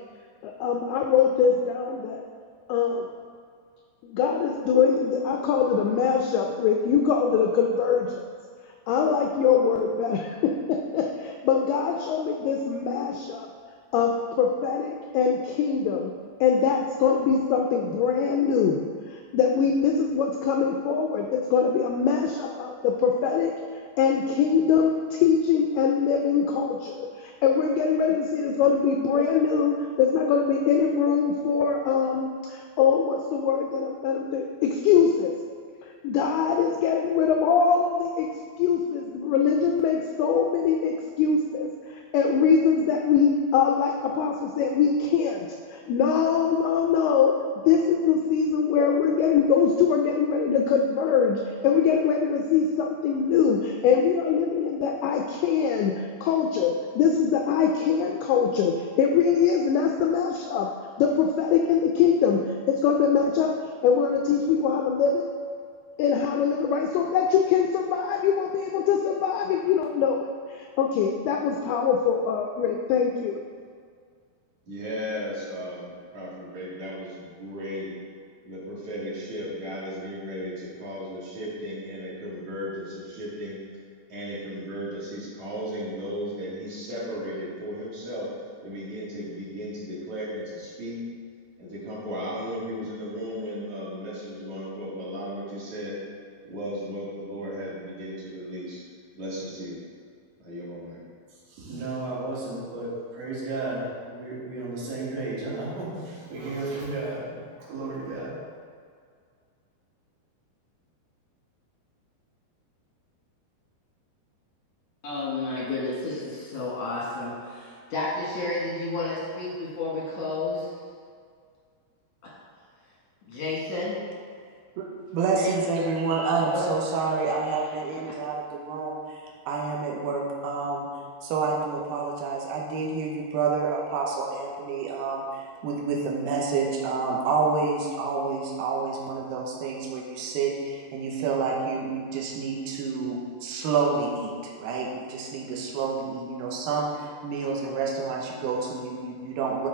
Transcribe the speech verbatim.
Um, I wrote this down that um, God is doing, I called it a mashup, Rick. You called it a convergence. I like your word better. But God showed me this mashup of prophetic and kingdom. And that's going to be something brand new. That we, this is what's coming forward. It's going to be a mashup of the prophetic and kingdom teaching and living culture. And we're getting ready to see it's going to be brand new. There's not going to be any room for, um, oh, what's the word that I'm thinking? Excuses. God is getting rid of all the excuses. Religion makes so many excuses and reasons that we, uh, like Apostle said, we can't. No, no, no. This is the season where we're getting, those two are getting ready to converge, and we're getting ready to see something new. And we are living in that I can culture. This is the I can culture. It really is, and that's the mashup. The prophetic and the kingdom. It's going to be a matchup, and we're going to teach people how to live it and how to live it right so that you can survive. You won't be able to survive if you don't know it. Okay, that was powerful, uh, Rick. Thank you. Yes, uh, Prophet Rick, that was great. The prophetic shift. God is getting ready to cause a shifting and a convergence, a shifting and a convergence. He's causing those that He separated for Himself to begin to begin to declare and to speak and to come forward. I don't know if he was in the room when uh, the message was going forth, but a lot of what you said was what the Lord had begun to release. Blessings to you. Are you all right? No, I wasn't, but praise God. We're, we're on the same page. I know. We can go to God. Glory to God. Oh my goodness, this is so awesome. Doctor Sherry, did you want to speak before we close? Jason? Blessings, everyone. I'm so sorry I haven't been in and out of the room. I am at work, um, so I do apologize. I did hear you, Brother Apostle Anthony, um, with, with the message. Um, always, always, always one of those things where you sit and you feel like you just need to slowly eat, right? You just need to slowly eat. You know, some meals and restaurants you go to, you, you, you don't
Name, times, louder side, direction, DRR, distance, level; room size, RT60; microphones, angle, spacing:
voice 1, 0.4-2.2 2.7-3.1 4.0-8.2 8.9-13.5 13.9-16.1 16.4-18.8 19.1-23.5 24.0-35.3 36.0-47.3 47.6-60.7 61.0-63.6 63.8-65.2 66.0-73.4, left 6 dB, 90° left, 3 dB, 2.2 m, -23 dB
voice 2, 74.6-77.9 78.4-83.6 84.1-91.0 91.6-96.0 96.4-98.8 99.1-99.8 100.4-101.0, equal, 50° right, -8 dB, 2.7 m, -35 dB
voice 3, 101.5-108.3, right 2 dB, 90° right, -6 dB, 4.2 m, -33 dB
voice 4, 115.0-120.7 122.2-122.4 123.3-124.0 125.3-125.5 126.0-126.2 126.5-126.7 127.5-127.6 127.8-128.1, left 3 dB, 70° left, -6 dB, 1.7 m, -31 dB
voice 5, 124.8-130.9 131.2-149.7, right 4 dB, 75° right, -1 dB, 2.3 m, -28 dB
10.5 x 4.8 x 3.7 m, 2.1 s
omnidirectional pair, 5.0 m